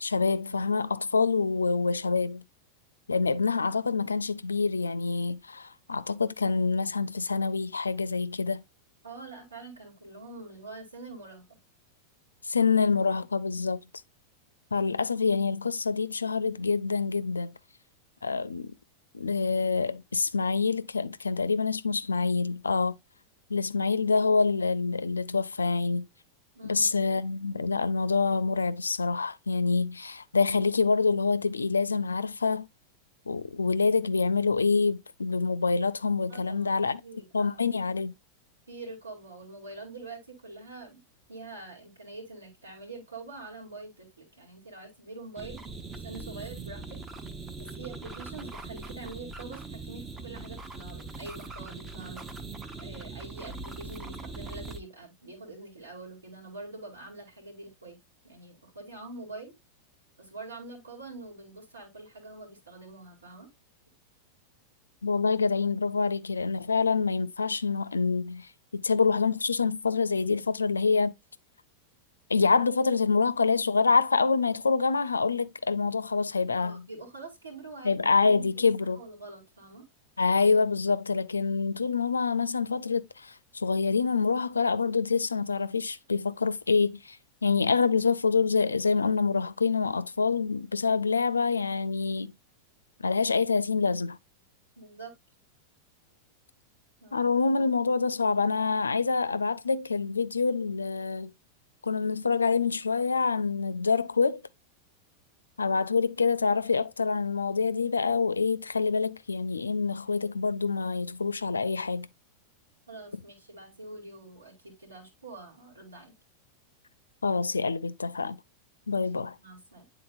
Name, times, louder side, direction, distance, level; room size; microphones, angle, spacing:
voice 1, 0.0-2.4 3.1-8.6 12.4-13.8 14.7-17.5 18.2-18.7 19.1-23.0 23.5-26.1 26.6-32.7 33.3-37.0 37.3-38.1 65.0-71.1 72.3-76.8 77.8-79.0 80.2-87.2 87.4-92.3 93.0-94.2 97.1-101.3 101.8-104.4 105.6-112.1 117.2-118.4 118.9-119.4, left 4 dB, 75° left, 0.4 m, -26 dB
voice 2, 9.0-11.6 26.5-26.9 36.3-37.8 38.7-41.0 41.3-45.6 46.0-47.0 47.6-52.3 52.8-58.0 58.2-59.5 60.2-63.5 76.6-79.9 94.8-95.1 97.0-97.3 112.9-116.1 119.4-119.8, right 3 dB, 80° right, 2.4 m, -45 dB
sound 1, 45.4-54.8, right 3 dB, 15° right, 0.7 m, -41 dB
10.0 x 3.8 x 2.4 m
figure-of-eight pair, 90°, 0 cm